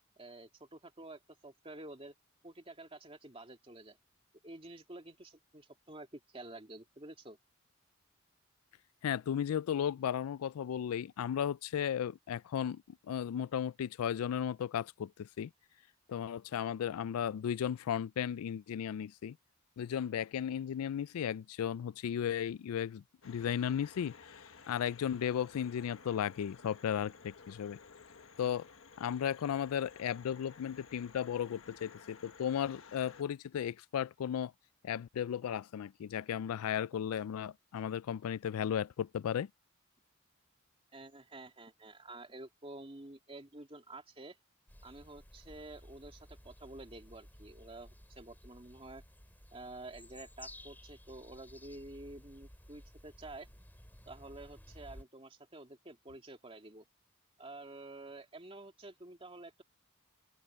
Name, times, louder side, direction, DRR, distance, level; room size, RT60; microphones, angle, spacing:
voice 1, 0.2-2.1 2.4-4.0 4.4-7.4 40.9-44.4 44.8-49.0 49.5-53.5 54.1-56.9 57.4-59.6, right 2 dB, 25° right, 2.6 m, -50 dB
voice 2, 9.0-15.5 16.1-19.4 19.8-27.8 28.4-28.7 29.0-34.5 34.8-39.5, left 9 dB, 90° left, 0.3 m, -35 dB
sound 1, 23.2-33.2, left 5 dB, 65° left, 1.4 m, -56 dB
sound 2, 44.7-55.0, left 1 dB, 10° left, 6.2 m, -55 dB
open air
head